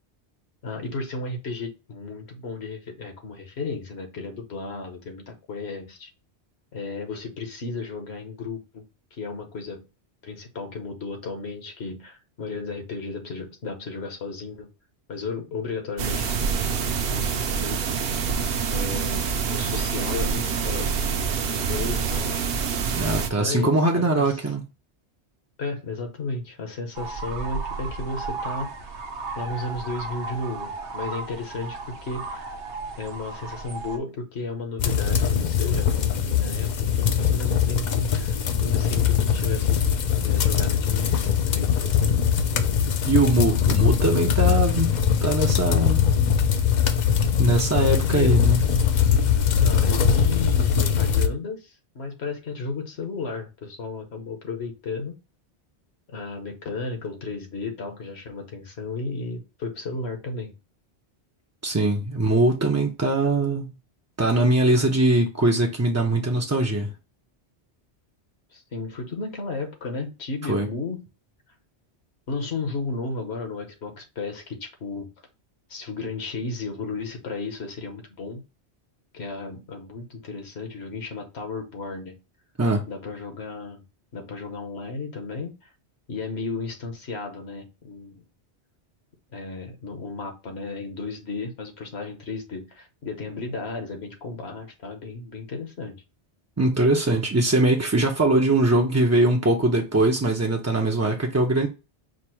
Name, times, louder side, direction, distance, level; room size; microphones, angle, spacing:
voice 1, 0.6-6.1 6.7-8.9 9.1-9.9 10.2-14.7 15.1-16.4 16.7-17.8 18.7-22.6 23.3-24.4 25.6-28.7 29.4-32.5 33.0-38.4 38.6-39.8 40.2-42.2 48.1-48.4 49.6-55.2 56.1-60.5 68.5-71.0 72.3-75.1 75.7-78.4 79.1-82.1 82.9-83.8 84.1-85.7 86.1-88.2 89.3-96.0, left 3 dB, 70° left, 1.3 m, -34 dB
sound 1, 16.0-23.3, right 6 dB, 65° right, 0.8 m, -26 dB
voice 2, 23.0-24.6 43.1-44.9 45.2-46.1 47.4-48.6 61.6-63.7 64.2-66.9 70.5-70.7 82.6-82.9 96.6-101.7, right 2 dB, 25° right, 0.3 m, -21 dB
sound 2, 27.0-34.0, right 4 dB, 80° right, 1.1 m, -34 dB
sound 3, 34.8-51.3, left 8 dB, 55° left, 0.5 m, -21 dB
5.1 x 2.0 x 4.4 m
omnidirectional pair, 1.1 m